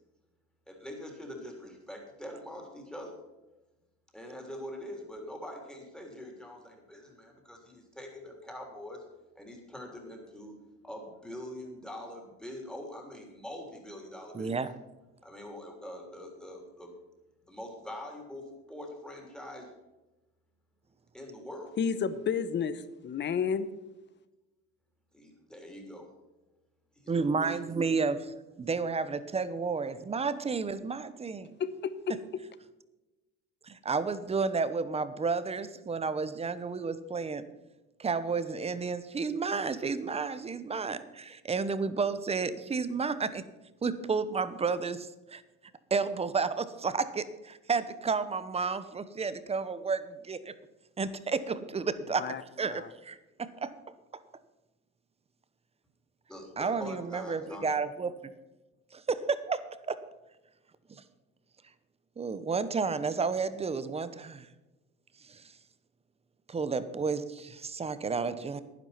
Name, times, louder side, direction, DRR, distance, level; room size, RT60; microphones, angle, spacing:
voice 1, 0.7-3.2 4.1-9.0 9.4-10.6 10.8-14.5 15.2-16.9 17.5-19.7 21.1-21.7 25.1-26.1 27.0-27.6 56.3-57.7, left 1 dB, 5° left, 1 dB, 3.4 m, -44 dB
voice 2, 14.3-14.7 27.1-31.5 33.7-37.4 38.0-43.4 43.8-45.4 45.9-50.4 51.0-52.2 52.6-53.7 56.6-58.1 58.9-59.6 59.9-60.0 62.2-64.5 65.3-65.4 66.5-68.6, right 4 dB, 20° right, 13 dB, 0.9 m, -31 dB
voice 3, 21.8-23.7 31.6-32.4 52.2-52.4 52.7-52.9, left 6 dB, 40° left, 15 dB, 0.9 m, -31 dB
10.5 x 10.5 x 5.7 m, 1.1 s
cardioid pair, 125°, 29 cm